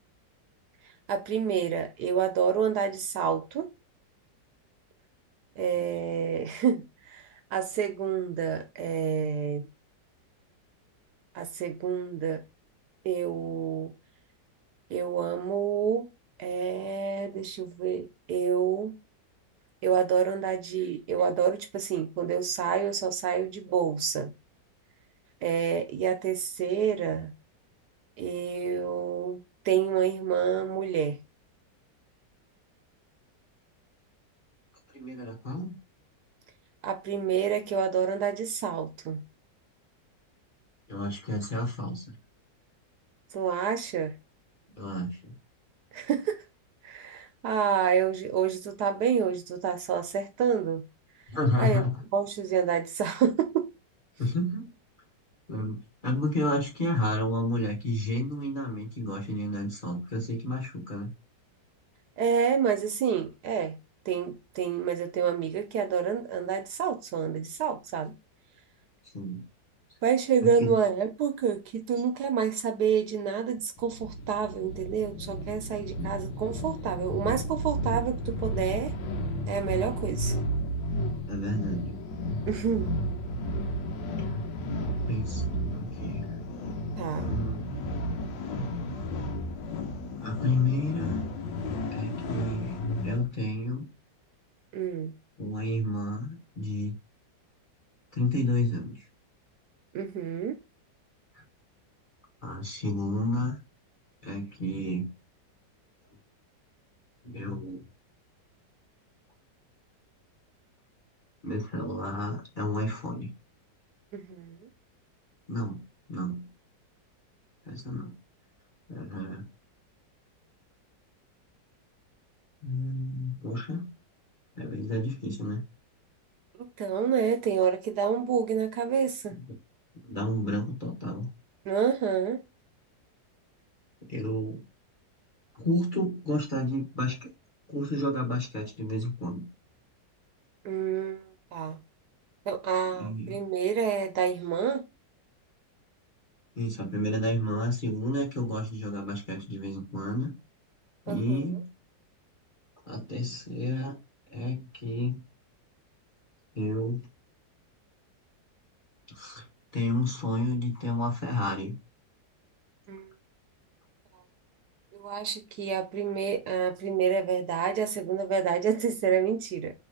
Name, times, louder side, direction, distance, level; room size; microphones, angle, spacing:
voice 1, 1.1-3.7 5.6-7.2 7.5-9.6 11.3-12.4 13.0-13.9 14.9-16.0 16.4-18.9 19.8-24.3 25.4-27.3 28.2-31.2 36.8-39.2 43.3-44.1 45.9-46.4 46.8-50.8 51.6-51.8 52.1-53.7 62.2-63.8 64.1-68.1 70.0-78.9 79.5-80.4 82.5-82.9 87.0-87.3 94.7-95.1 99.9-100.6 114.1-114.6 126.8-129.4 131.7-132.4 140.6-141.2 141.5-141.8 142.5-144.8 151.1-151.4 162.9-163.1 164.9-169.7, right 7 dB, 70° right, 1.1 m, -28 dB
voice 2, 34.9-35.8 40.9-42.0 44.8-45.4 51.3-52.0 54.2-54.7 55.5-61.1 69.1-69.4 70.4-70.8 76.0-76.1 81.3-81.9 84.9-86.2 87.2-87.6 90.2-91.2 91.9-92.8 93.0-93.9 95.4-97.0 98.1-99.0 102.4-103.6 104.2-105.1 107.2-107.8 111.4-113.3 115.5-115.8 116.1-116.5 117.6-118.2 118.9-119.5 122.6-123.9 124.6-125.6 129.3-129.4 130.0-131.3 134.1-134.6 135.5-137.3 137.7-139.5 143.0-143.4 146.6-150.3 151.1-151.7 152.9-154.0 154.3-155.2 156.5-157.0 159.1-159.5 159.7-161.8, left 1 dB, 30° left, 1.1 m, -31 dB
sound 1, 73.8-93.2, equal, 85° left, 1.4 m, -33 dB
3.1 x 3.1 x 4.7 m
omnidirectional pair, 1.9 m